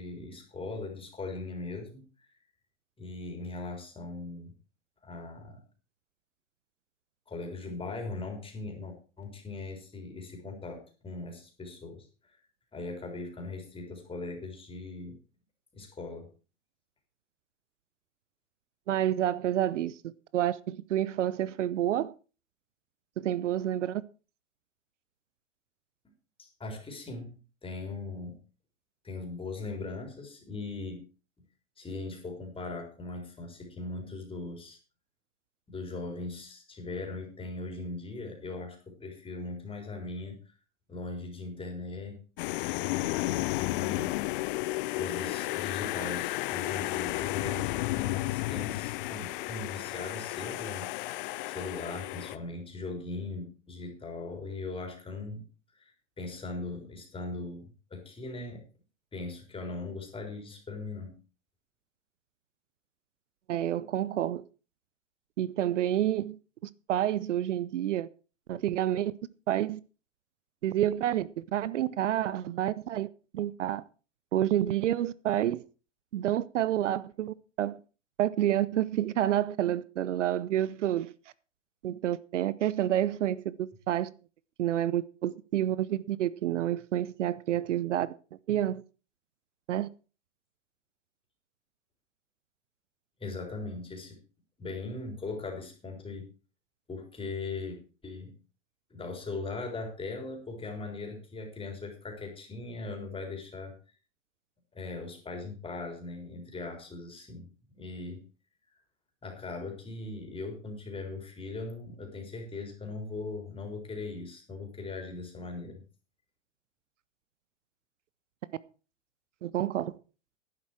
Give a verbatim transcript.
de escola, de escolinha mesmo, e em relação a colegas de bairro, não tinha, não, não tinha esse, esse contato com essas pessoas. Aí acabei ficando restrito aos colegas de escola. Mas apesar disso, tu acha que tua infância foi boa? Tu tem boas lembranças? Acho que sim, tenho, tenho boas lembranças e se a gente for comparar com a infância que muitos dos, dos jovens tiveram e têm hoje em dia, eu acho que eu prefiro muito mais a minha, longe de internet, coisas digitais. Iniciado cedo, né? Celular, principalmente, joguinho digital, e eu acho que eu não, pensando, estando aqui, né, penso que eu não gostaria disso pra mim, não. É, eu concordo. E também os pais hoje em dia, antigamente os pais diziam pra gente, vai brincar, vai sair pra brincar. Hoje em dia os pais dão celular para a criança ficar na tela do celular o dia todo. Então tem a questão da influência dos pais, que não é muito positiva hoje em dia, que não influencia a criatividade da criança, né? Exatamente, esse, bem colocado esse ponto aí, porque dá o celular, dá a tela, porque é a maneira que a criança vai ficar quietinha, não vai deixar é, os pais em paz, né, entre aspas, assim. E acaba que eu, quando tiver meu filho, eu, não- eu tenho certeza que eu não vou, não vou querer isso, não vou querer agir dessa maneira. Eu concordo.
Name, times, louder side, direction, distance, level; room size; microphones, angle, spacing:
voice 1, 0.0-2.3 3.0-4.5 5.0-5.6 7.3-12.4 12.7-15.2 15.7-16.3 26.4-28.4 29.0-31.0 31.8-34.8 35.7-40.5 40.9-42.2 42.5-44.1 45.0-50.9 51.5-55.4 55.7-57.6 57.9-58.6 59.1-61.2 93.2-94.2 94.6-96.3 96.9-98.3 98.9-103.8 104.7-107.5 107.8-108.2 109.2-115.8, left 3 dB, 15° left, 4.0 m, -39 dB
voice 2, 18.9-22.1 23.2-24.0 63.5-64.4 65.4-66.4 66.6-68.1 68.5-69.1 69.5-69.8 70.6-73.1 73.3-73.8 74.3-75.6 76.1-77.8 78.2-81.1 81.8-84.1 84.6-88.1 88.5-88.8 89.7-89.9 119.4-119.9, right 12 dB, 75° right, 0.7 m, -29 dB
sound 1, 42.4-52.4, left 19 dB, 45° left, 0.5 m, -33 dB
11.5 x 10.5 x 4.6 m
hypercardioid pair, 110°, 37 cm